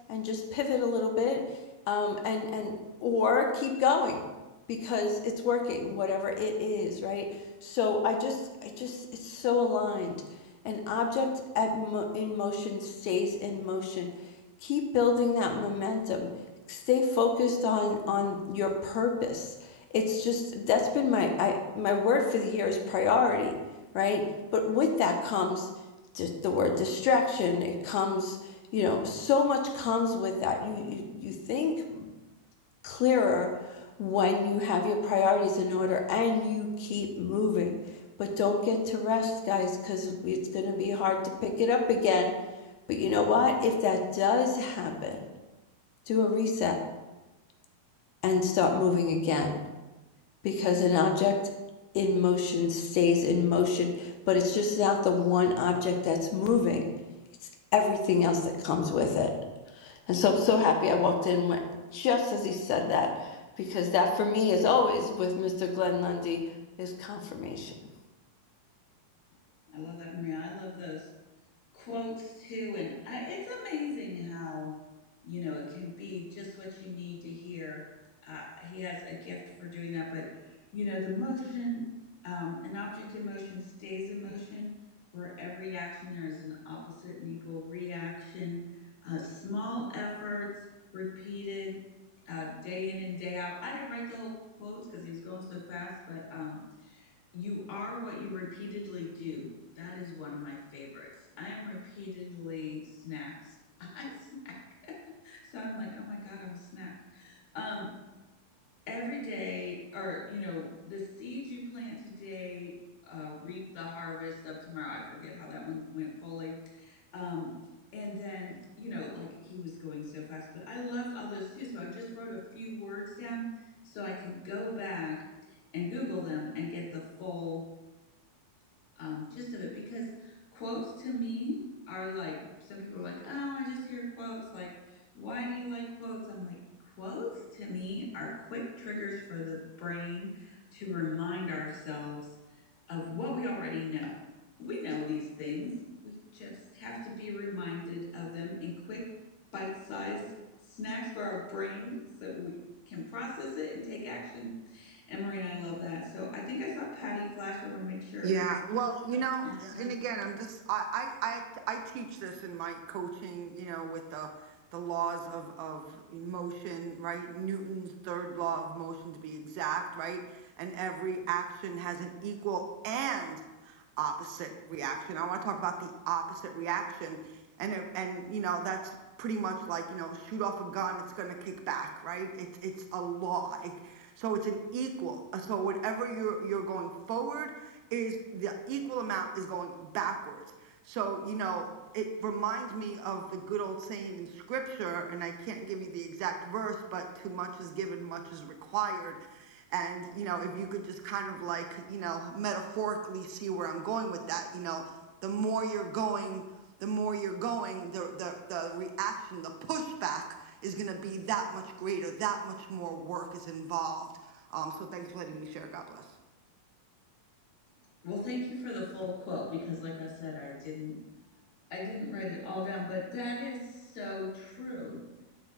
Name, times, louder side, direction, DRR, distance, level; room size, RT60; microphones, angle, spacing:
voice 1, 0.1-1.4 1.9-2.7 3.0-4.3 4.7-7.3 7.6-10.2 10.7-11.3 11.6-14.1 14.6-16.3 16.7-23.5 23.9-24.2 24.5-25.7 26.2-32.1 32.8-37.8 38.2-42.3 42.9-45.2 46.1-46.8 48.2-49.6 50.4-51.4 52.0-56.9 57.7-59.3 59.7-61.6 61.9-66.4 66.8-67.7, left 5 dB, 90° left, 4 dB, 2.7 m, -27 dB
voice 2, 69.7-71.1 71.7-74.7 75.2-77.8 78.2-81.8 82.2-84.7 85.1-90.5 90.9-91.8 92.3-94.3 94.6-104.6 104.9-105.0 105.2-107.9 108.9-112.7 113.1-117.5 117.9-123.5 123.9-125.2 125.5-127.6 129.0-136.6 136.8-142.2 142.9-144.2 144.6-145.7 146.0-149.0 149.5-150.3 150.7-152.5 152.9-158.3 159.4-159.9 218.0-221.0 221.7-225.0, left 3 dB, 70° left, -4 dB, 3.6 m, -38 dB
voice 3, 158.2-164.3 164.7-191.7 191.9-204.8 205.2-206.4 206.8-216.1, right 6 dB, 80° right, 5 dB, 2.5 m, -35 dB
10.5 x 7.8 x 2.3 m, 1.1 s
omnidirectional pair, 4.4 m